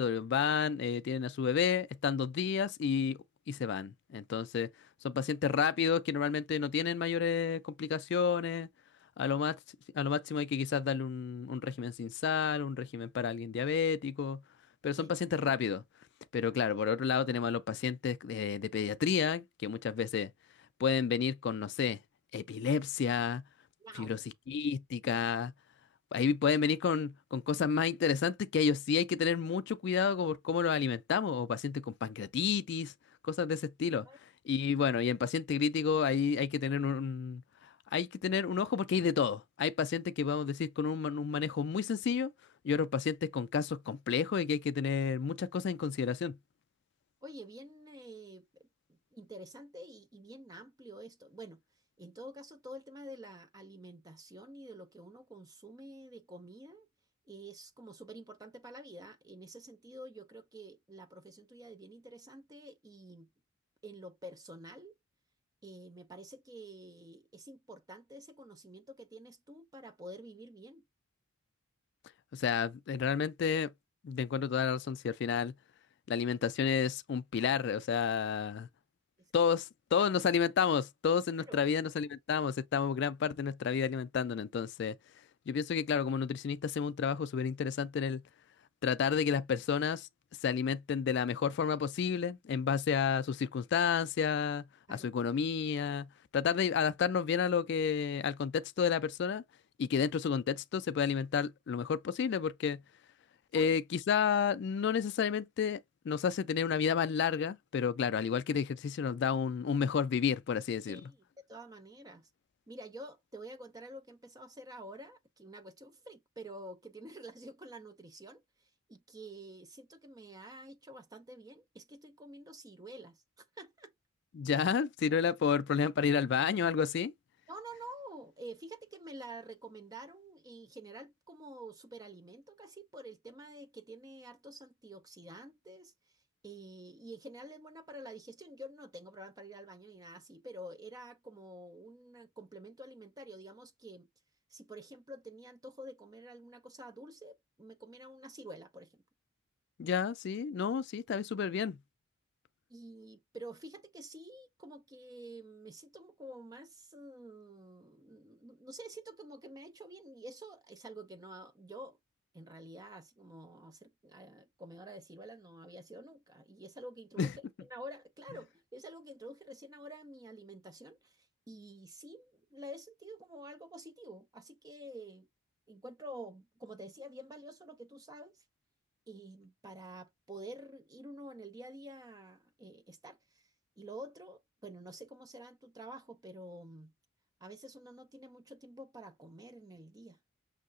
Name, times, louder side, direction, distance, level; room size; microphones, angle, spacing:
voice 1, 0.0-3.2 3.5-4.7 5.0-8.7 9.2-9.6 9.9-14.4 14.8-15.8 16.3-20.3 20.8-22.0 22.3-23.4 23.9-24.2 24.5-25.5 26.1-32.9 33.2-34.1 34.5-37.4 37.9-42.3 42.6-46.4 72.3-73.7 74.0-75.5 76.1-78.7 79.3-85.0 85.5-88.2 88.8-90.1 90.4-94.6 94.9-96.1 96.3-99.4 99.8-102.8 103.5-105.8 106.1-111.0 124.3-127.1 149.8-151.8 167.2-167.3, left 6 dB, 55° left, 0.3 m, -31 dB
voice 2, 23.8-24.1 34.0-34.2 47.2-51.6 52.0-56.9 57.3-63.3 63.8-65.0 65.6-70.8 79.2-79.3 81.5-81.6 94.9-95.0 100.0-100.1 103.5-103.8 110.9-111.2 111.5-112.3 112.7-118.4 118.9-123.9 127.5-135.9 136.4-144.1 144.5-149.0 152.7-162.0 162.3-175.3 175.7-178.4 179.1-183.5 183.8-186.9 187.4-190.2, right 1 dB, 15° right, 0.5 m, -49 dB
6.4 x 2.7 x 2.5 m
head